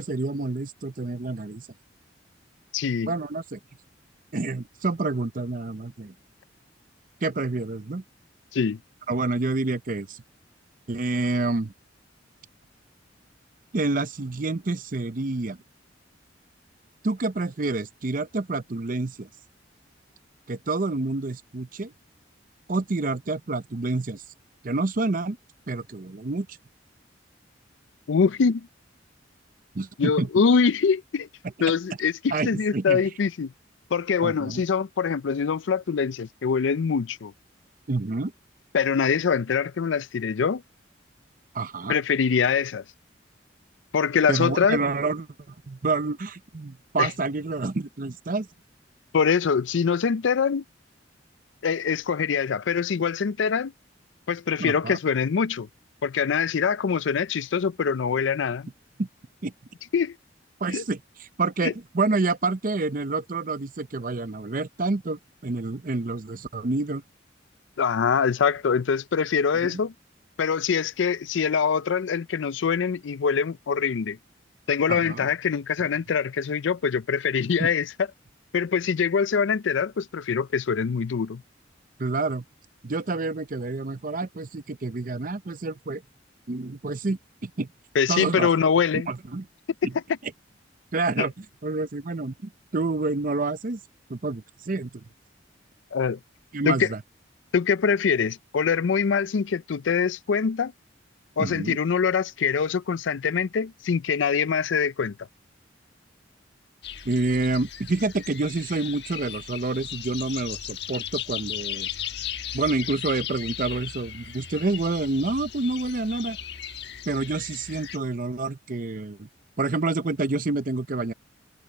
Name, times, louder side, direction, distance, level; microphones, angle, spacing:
voice 1, 0.0-1.6 3.1-3.6 4.3-6.1 7.2-8.0 9.1-10.2 10.9-11.7 13.7-15.6 17.0-19.3 20.5-21.9 22.7-24.2 24.6-25.4 25.7-26.5 29.7-30.4 32.3-33.0 34.2-34.6 37.9-38.3 41.5-42.0 44.3-48.5 54.6-55.0 59.0-59.1 59.4-59.5 60.6-61.0 61.4-67.0 69.6-69.8 74.9-75.3 77.6-77.7 82.0-82.4 82.8-86.0 86.5-87.7 88.1-88.5 89.1-89.4 89.8-89.9 90.9-93.8 94.1-95.0 96.5-97.0 101.4-101.8 107.0-111.9 112.5-116.4 117.1-119.3 119.6-121.1, right 3 dB, 45° right, 0.7 m, -28 dB
voice 2, 2.7-3.1 8.5-8.8 28.1-28.7 30.0-31.3 31.6-33.5 33.9-37.3 38.7-40.6 41.9-42.8 43.9-44.8 47.0-47.1 49.1-50.6 51.6-53.7 54.3-55.7 56.0-58.7 59.9-60.1 60.7-60.8 61.6-61.7 67.8-69.9 70.4-74.2 74.7-77.9 78.5-81.4 88.0-89.1 91.2-91.3 95.9-96.2 96.7-96.9 97.5-100.7 101.4-105.1, left 6 dB, 85° left, 0.5 m, -24 dB
sound 1, 106.8-118.0, left 9 dB, 65° left, 1.4 m, -37 dB
head